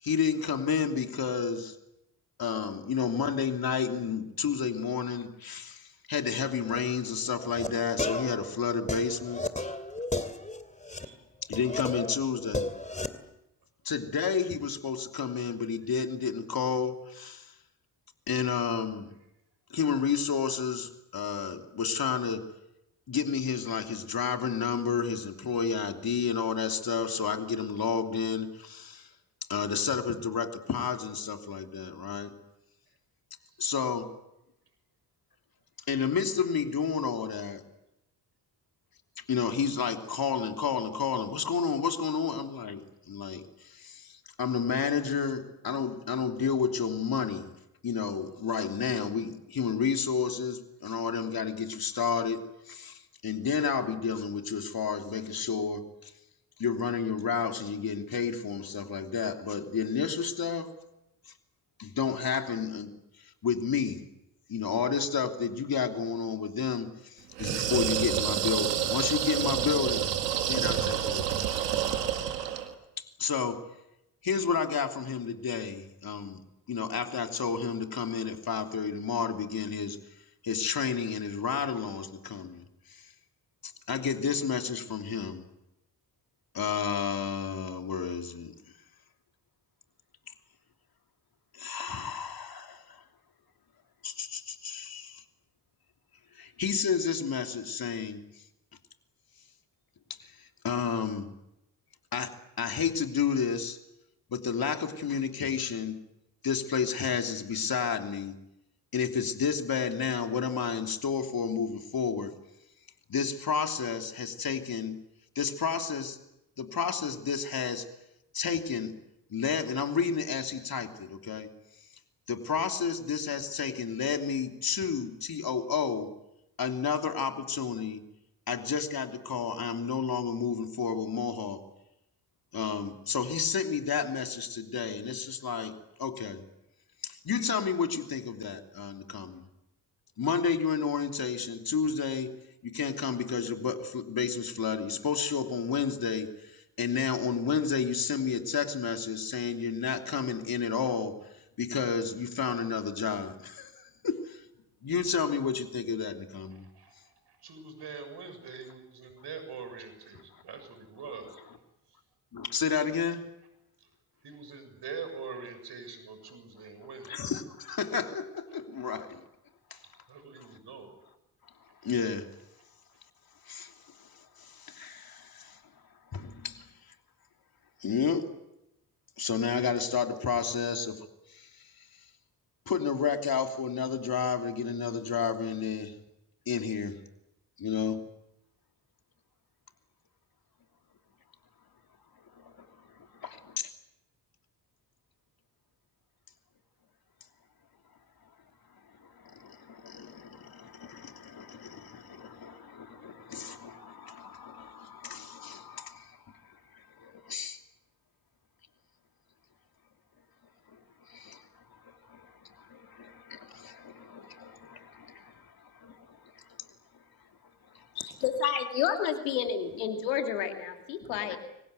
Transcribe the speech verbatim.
he didn't come in because, um, you know, Monday night and Tuesday morning had the heavy rains and stuff like that, so he had a flooded basement. He didn't come in Tuesday. Today he was supposed to come in, but he didn't, didn't call. And um, Human Resources uh, was trying to give me his like his driver number, his employee I D, and all that stuff, so I can get him logged in uh, to set up his direct deposit and stuff like that, right? So in the midst of me doing all that, you know, he's like calling, calling, calling. What's going on? What's going on? I'm like, I'm like, I'm the manager. I don't, I don't deal with your money. You know, right now, we Human Resources and all of them got to get you started. And then I'll be dealing with you as far as making sure you're running your routes and you're getting paid for them, stuff like that. But the initial stuff don't happen with me. You know, all this stuff that you got going on with them is before you get in my building. Once you get in my building, then I'll take over. So here's what I got from him today. Um, you know, after I told him to come in at five thirty tomorrow to begin his his training and his ride-alongs to come in, I get this message from him. Uh, where is it? He sends this message saying, um, I, I hate to do this, but the lack of communication this place has is beside me. And if it's this bad now, what am I in store for moving forward? This process has taken, this process, the process this has taken led, and I'm reading it as he typed it, okay? The process this has taken led me to T O O, another opportunity. I just got the call. I am no longer moving forward with Mohawk. Um, so he sent me that message today, and it's just like, okay, you tell me what you think of that, uh, Nakami. Monday, you're in orientation. Tuesday, you can't come because your basement's flooded. You're supposed to show up on Wednesday, and now on Wednesday, you send me a text message saying you're not coming in at all because you found another job. You tell me what you think of that, Nakami. Tuesday and Wednesday, he was in their orientation. That's what he was. Say that again? He was in their orientation on Tuesday and Wednesday. Right. That's what he was doing. Yeah. Yeah. So now I got to start the process of putting a rec out for another driver to get another driver in there, in here, you know. Besides, yours must be in, in in Georgia right now. See, quiet.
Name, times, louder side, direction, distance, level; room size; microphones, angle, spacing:
voice 1, 0.0-1.7 2.4-9.5 11.5-12.7 13.8-17.5 18.3-19.1 19.7-22.5 23.1-29.1 29.5-32.3 33.6-34.1 35.9-37.6 39.3-47.6 47.8-56.1 56.6-60.7 61.8-62.9 63.4-64.0 64.5-70.1 70.4-71.4 73.0-73.6 74.2-76.4 76.7-80.0 80.4-83.0 83.6-85.5 86.5-88.5 91.5-93.0 94.0-95.2 96.3-98.2 100.1-101.3 102.1-103.8 104.3-106.0 106.4-108.4 108.9-112.4 113.1-115.0 115.3-116.2 116.6-117.9 118.3-119.0 119.3-121.5 122.3-126.1 126.6-128.0 128.5-131.6 132.5-136.4 137.0-139.4 140.2-142.4 142.6-151.2 151.6-154.4 154.8-156.7 162.3-163.3 167.0-169.2 169.7-169.8 171.8-172.3 173.5-173.7 174.0-175.6 176.1-176.6 177.8-178.3 179.2-181.0 181.3-181.5 182.7-185.9 186.5-187.0 187.6-188.0 192.4-192.7 193.1-193.7 199.2-206.4 206.7-207.6 210.7-210.8 211.1-211.5 212.1-216.2 217.7-217.9 218.5-218.6 221.0-221.4, left 6 dB, 50° left, 3.1 m, -31 dB
sound 1, 6.6-6.8 7.3-7.7 8.0-11.0 11.5-13.1, left 2 dB, 15° left, 2.9 m, -34 dB
sound 2, 67.4-72.7, right 10 dB, 90° right, 2.0 m, -29 dB
voice 2, 156.5-161.4 164.2-167.3 169.7-169.8 170.1-170.9, right 5 dB, 55° right, 7.2 m, -44 dB
voice 3, 218.0-221.4, left 9 dB, 80° left, 2.6 m, -30 dB
30.0 x 24.0 x 8.1 m
hypercardioid pair, 45°, 47 cm